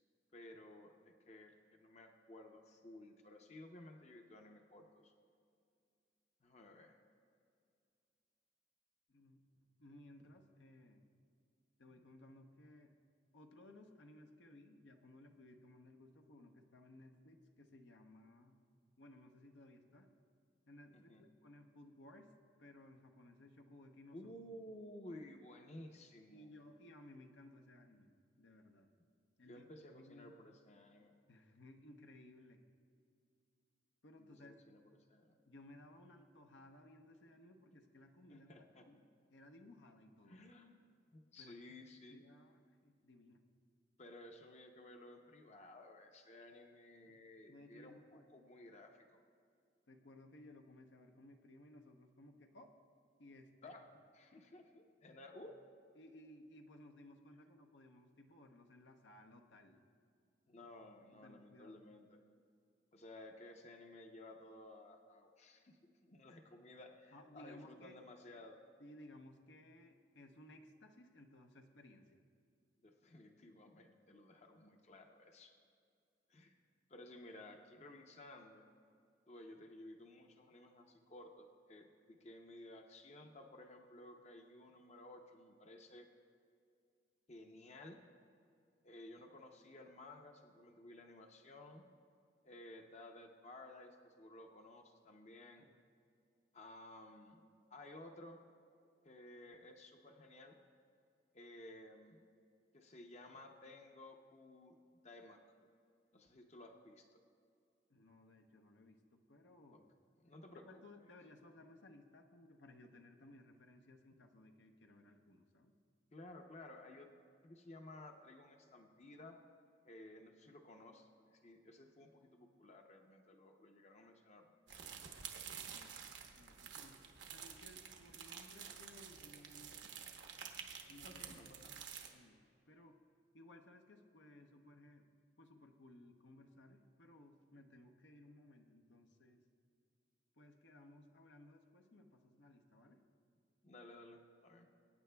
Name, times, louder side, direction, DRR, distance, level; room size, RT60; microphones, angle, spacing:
voice 1, 0.3-5.1 6.4-7.0 20.9-21.2 24.1-26.4 29.5-31.1 34.2-34.8 35.1-35.4 38.3-38.8 40.3-40.8 41.1-42.2 44.0-49.2 53.6-53.9 54.1-55.6 60.5-62.2 62.9-68.6 72.8-75.6 76.3-76.6 76.9-78.6 79.3-86.1 87.3-88.0 88.8-91.8 92.4-95.6 96.5-97.4 97.7-98.4 99.0-100.6 101.3-102.3 102.7-104.8 105.0-105.7 106.1-107.2 109.7-109.8 110.2-110.6 116.1-117.1 117.4-119.4 119.8-124.8 131.0-131.9 143.6-144.7, left 1 dB, 40° left, 4 dB, 0.6 m, -56 dB
voice 2, 9.1-11.0 11.8-12.9 13.3-18.6 19.0-20.1 20.7-24.3 26.3-28.1 28.4-28.9 29.4-30.4 31.3-32.6 34.0-34.6 35.5-40.4 41.4-41.5 42.1-43.4 47.1-47.2 47.5-48.3 49.9-52.7 53.2-53.7 56.0-59.8 60.6-60.7 61.2-61.8 67.1-68.0 68.8-72.2 95.6-95.7 107.9-109.9 110.6-115.7 125.6-127.0 127.3-130.0 130.9-131.8 132.1-133.0 133.3-135.1 135.4-139.4 140.4-143.0, left 1 dB, 85° left, 4 dB, 0.8 m, -60 dB
sound 1, 124.7-132.1, right 7 dB, 85° right, 1.0 m, -51 dB
22.5 x 9.3 x 2.2 m, 2.4 s
head